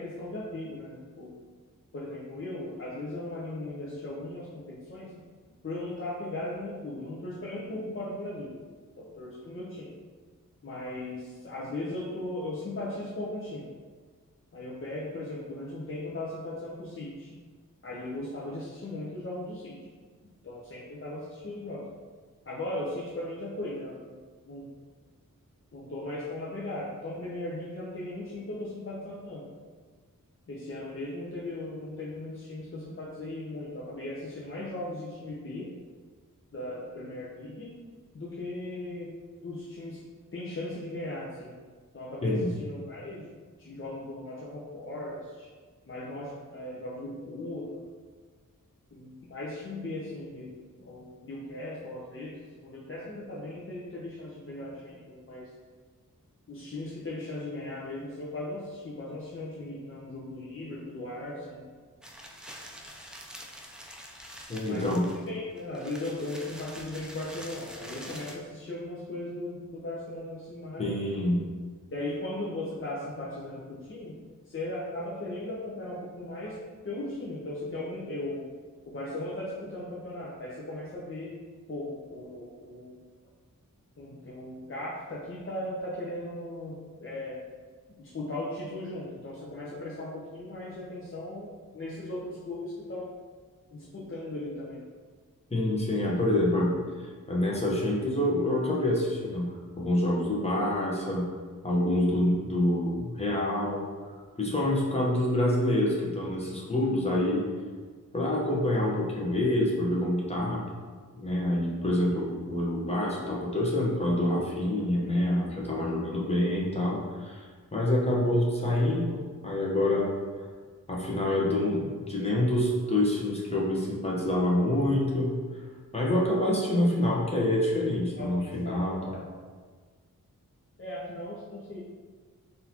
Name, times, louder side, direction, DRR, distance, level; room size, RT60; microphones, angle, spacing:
voice 1, 0.0-1.3 1.9-5.1 5.6-8.5 9.0-9.9 10.6-13.7 14.5-17.4 17.8-19.8 20.4-21.8 22.5-24.2 24.4-24.7 25.7-29.5 30.5-35.7 36.5-37.7 38.1-39.2 39.4-41.5 41.9-43.3 43.6-45.5 45.9-47.8 48.9-55.5 56.5-61.6 64.7-71.0 71.9-74.2 74.5-76.6 76.8-78.5 78.9-81.4 81.7-83.0 84.0-87.5 88.0-93.1 93.7-94.8 128.2-129.3 130.8-131.8, left 1 dB, 40° left, -6 dB, 0.6 m, -37 dB
paper bag, 62.0-68.3, equal, ahead, 0.4 m, -45 dB
voice 2, 64.5-65.1 70.8-71.4 95.5-96.8 97.3-101.3 101.6-103.8 104.4-107.4 108.1-110.6 111.1-117.4 117.7-120.1 120.9-125.4 125.9-129.2, left 1 dB, 20° left, -4 dB, 0.9 m, -27 dB
3.9 x 2.6 x 2.8 m, 1.5 s
wide cardioid pair, 60°, 35 cm